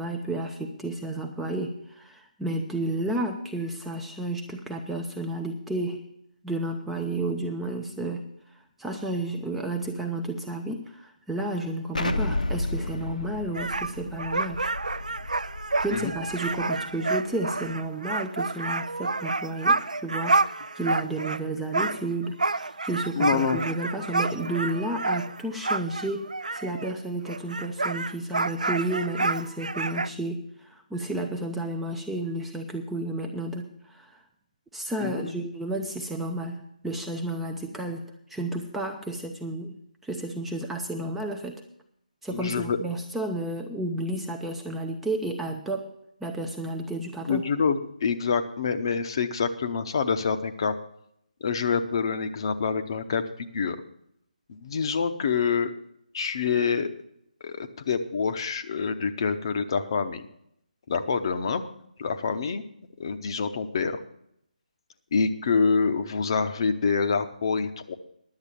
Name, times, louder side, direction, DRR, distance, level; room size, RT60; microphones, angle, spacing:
voice 1, 0.0-6.0 6.4-8.2 8.8-14.6 15.8-34.2 34.7-39.7 40.0-41.6 42.2-45.9 46.2-47.4, right 1 dB, 5° right, 2 dB, 0.5 m, -32 dB
Explosion, 11.9-16.6, left 2 dB, 65° left, 0.9 m, -32 dB
sound 1, 13.5-21.4 21.7-27.0 27.3-30.1, right 3 dB, 65° right, 0.4 m, -29 dB
voice 2, 23.2-23.6 35.0-35.4 42.3-42.8 47.3-50.8 51.4-53.8 54.5-55.7 56.1-56.9 57.4-60.3 60.9-61.6 62.0-62.6 63.0-64.0 65.1-68.0, left 5 dB, 35° left, 9 dB, 0.7 m, -26 dB
10.5 x 8.1 x 7.1 m, 0.74 s
figure-of-eight pair, 150°, 4 cm